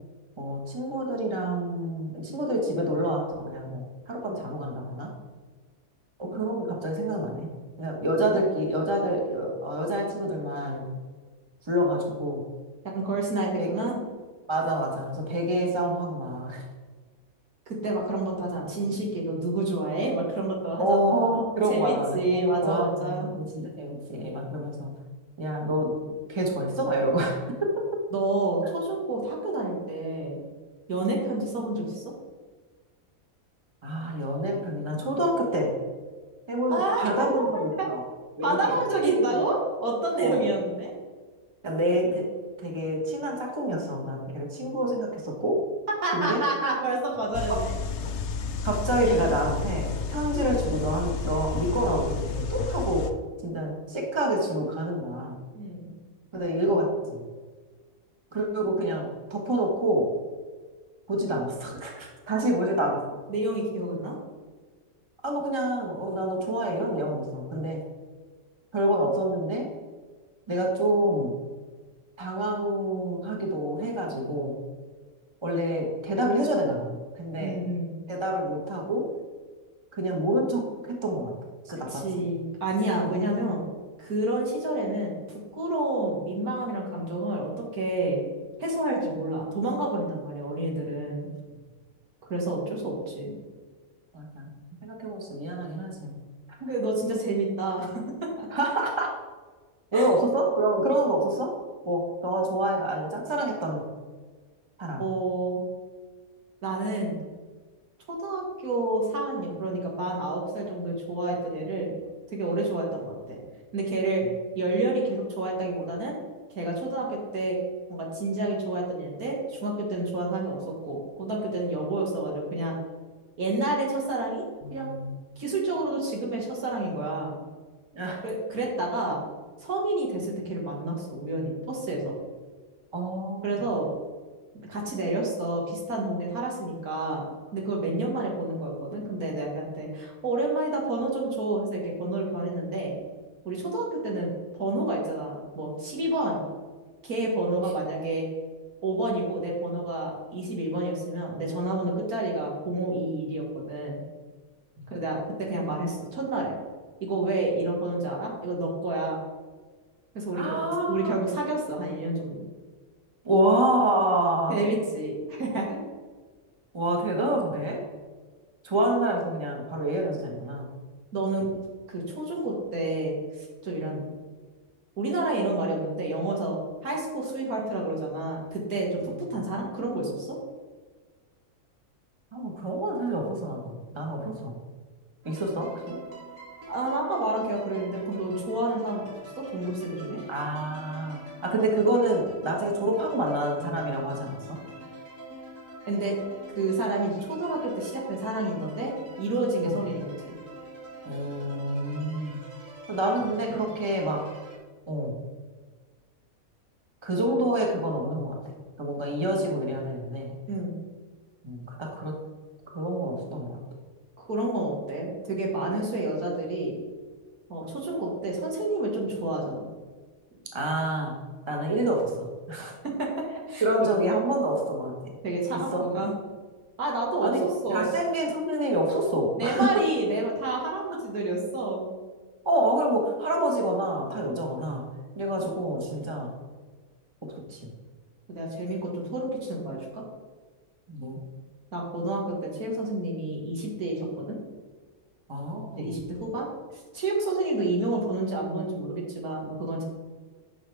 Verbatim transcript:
어 친구들이랑 친구들 집에 놀러 와서 그냥 뭐 하룻밤 자고 간다거나 어 그런 게 갑자기 생각나네. 그냥 여자들끼리 여자들 여 여자 친구들만 불러 가지고 약간 걸스 나잇 같은 베개 거? 맞아, 맞아. 그래서 베개 싸움하고 막 그때 막 그런 것도 하잖아. 진실게 너 누구 좋아해? 막 그런 것도 어 하잖아. 그런 거 맞아. 재밌지. 맞아, 와 맞아. 그거 진짜 재밌지. 막 그러면서 "야 너 걔 좋아했어?" 막 이러고. 너 초중고 학교 다닐 때 연애 편지 써본 적 있어? 아 연애 편지 나 초등학교 때 해본 받아본 적이 있어. 왠지 받아본 적이 있다고? 어떤 어. 내용이었는데? 그러니까 내 되 되게 친한 짝꿍이었어. 나는 걔를 친구로 생각했었고 근데 벌써 어 거절했네. 갑자기 걔가 나한테 편지를 주고 "너한 너 네 거라고." 이렇게 톡 하고 진짜 시크하게 주고 가는 거야. 음. 그래서 내가 읽어봤지. 그리고 그냥 덮어 놓고 보지도 않았어. 다시 보지도 않았어. 내용이 기억은 나? 아 뭐 그냥 "어 나 너 좋아해." 이런 내용이었어. 근데 별건 없었는데 내가 좀 당황하기도 해 가지고 원래 대답을 해 줘야 되잖아. 근데 음. 대답을 못 하고 그냥 모른 척 했던 것 같아. 진짜 나빴지. 그치. 아니야. 왜냐면 그런 시절에는 부끄러움, 민망함이란 감정을 어떻게 해소할지 몰라. 도망가 버린단 말이야, 어린애들은. 그래서 어쩔 수 없지. 맞아. 생각해 보면 미안하긴 하지. 근데 너 진짜 재밌다. 너 없었어? 그런 그런 거 없었어? 뭐 너가 좋아해가 아니 짝사랑했던 사람. 어, 나는 초등학교 사 학년, 그러니까 만 아홉 살 정도에 좋아했던 애를 되게 오래 좋아했던 것 같아. 근데 걔를 열렬히 계속 좋아했다기보다는 걔가 초등학교 때 뭔가 진지하게 좋아했던 애인데 중학교 때는 좋아하는 사람이 없었고 고등학교 때는 여고였어가지고 그냥 옛날의 첫사랑이 그냥 기술적으로도 지금의 첫사랑인 거야. 아, 그래, 그랬다가 성인이 됐을 때 걔를 만났어, 우연히 버스에서. 어. 그래서 같이 내렸어. 비슷한 동네에 살았으니까. 근데 그걸 몇 년 만에 보는 거였거든. 근데 내가 걔한테 어, 오랜만이다 번호 좀 줘. 그래서 이렇게 번호를 교환했는데 우리 초등학교 때는 번호가 있잖아. 뭐 십이 번. 걔 번호가 만약에 오 번이고 내 번호가 이십일 번이었으면 내 전화번호 끝자리가 공오이일이었거든. 그래서 내가 그때 그냥 말했어. 첫날에. 이거 왜 이런 번호인지 알아? 이거 너 거야. 그래서 우리 결국, 우리 결국 아. 사귀었어. 한 일 년 정도. 와. 재밌지. 와 대단한데? 좋아하는 사람이서 그냥 바로 헤어졌다는구나. 너는 그 초중고 때 좀 이런 우리나라에 이런 말이 없는데 영어에서 하이스쿨 스위트하트라고 그러잖아. 그때 좀 풋풋한 사람 그런 거 있었어? 아 뭐 그런 건 사실 없었어 나는. 나는 없었어. 있었어 혹시? 아, 난 아까 말한 걔가 그랬는데 그럼 너 좋아하는 사람 없었어? 동급생 중에? 아. 아 근데 그거는 나중에 졸업하고 만난 사람이라고 하지 않았어? 근데 그 사람이 이제 초등학교 때 시작된 사랑인 건데 이루어진 게 성인인 거지. 음. 나는 근데 그렇게 막 어. 그 정도의 그건 없는 것 같아. 그러니까 뭔가 이어지고 이래야 되는데 응. 음, 그닥 그런 그런 건 없었던 것 같아. 그런 건 어때? 되게 많은 수의 여자들이 어, 초중고 때 선생님을 좀 좋아하잖아. 아 나는 일도 없었어. 그런 적이 한 번도 없었던 것 같아. 되게 있어? 차갑던가? 아, 나도 아니 없었어. 잘생긴 선생님이 없었어. 내 말이 내 말 다 할아버지들이었어. 어 그리고 뭐 할아버지거나 다 여자거나 이래가지고 진짜 없었지. 내가 재밌고 좀 소름 끼치는 거 알려줄까? 뭐? 나 고등학교 때 체육 선생님이 이십 대이셨거든? 아 이십 대 후반? 체육 선생님도 이명을 보는지 안 보는지 모르겠지만 그건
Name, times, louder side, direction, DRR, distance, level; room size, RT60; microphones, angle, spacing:
voice 1, 0.4-5.1 6.2-7.5 7.8-10.9 11.6-12.4 13.6-13.7 14.5-16.6 20.8-24.9 25.4-25.9 26.3-27.7 33.8-35.7 36.5-38.0 38.4-38.8 39.1-39.2 40.2-40.4 41.6-42.2 42.6-45.6 46.1-46.4 47.5-47.6 48.6-53.0 53.4-55.4 56.3-57.2 58.3-60.1 61.1-63.2 65.2-67.8 68.7-69.6 70.5-71.4 72.2-74.6 75.4-77.6 78.1-79.1 80.0-81.3 81.6-82.3 83.0-83.3 94.1-94.5 94.8-96.1 96.6-96.7 98.5-99.1 99.9-101.5 101.8-103.9 104.8-105.0 124.6-125.2 127.9-128.2 132.9-133.7 154.8-154.9 160.3-161.1 163.2-164.6 166.7-167.8 168.6-170.7 171.2-171.3 179.1-179.2 182.3-184.6 185.2-186.0 190.3-194.6 199.6-199.8 201.0-202.4 202.9-204.2 204.9-205.2 207.0-208.4 208.8-210.4 211.4-212.1 212.7-213.6 220.5-221.2 221.5-222.7 223.6-225.2 225.5-225.8 227.2-229.7 232.4-234.8 235.1-236.3 237.5-237.7 240.9-241.2 245.3-245.9, right 1 dB, 20° right, 0 dB, 1.3 m, -27 dB
voice 2, 12.8-14.0 17.7-21.0 21.3-23.3 28.1-30.4 30.9-32.0 36.7-37.9 38.4-40.9 46.0-47.7 55.5-56.0 62.4-62.5 63.3-64.2 77.4-78.0 81.9-83.6 84.0-88.2 88.6-91.3 92.3-93.3 96.7-98.5 99.9-100.2 105.0-105.6 106.6-107.2 108.1-111.9 112.3-113.4 113.7-114.3 114.6-116.2 116.6-117.6 117.9-122.7 123.4-124.4 124.7-125.0 125.4-127.4 128.2-129.2 129.6-132.1 133.4-133.9 134.6-137.2 137.5-143.0 143.5-144.3 144.6-146.4 147.0-148.3 148.8-154.0 154.9-156.5 157.0-159.2 160.1-162.5 164.5-165.8 171.1-171.5 171.9-173.1 173.6-174.1 175.0-180.4 186.7-190.2 195.9-196.2 196.6-198.9 199.2-200.3 210.5-210.8 214.2-216.8 217.5-219.7 222.8-223.1 223.5-223.9 225.2-226.1 226.8-227.9 229.4-231.9 238.3-240.0 241.7-244.4 245.7-246.5 246.9-249.8, right 2 dB, 90° right, -1 dB, 2.2 m, -29 dB
sound 1, 47.3-53.1, left 4 dB, 65° left, 0.8 m, -31 dB
sound 2, 185.2-204.6, right 2 dB, 60° right, 2.1 m, -45 dB
10.0 x 6.1 x 3.4 m, 1.4 s
omnidirectional pair, 1.5 m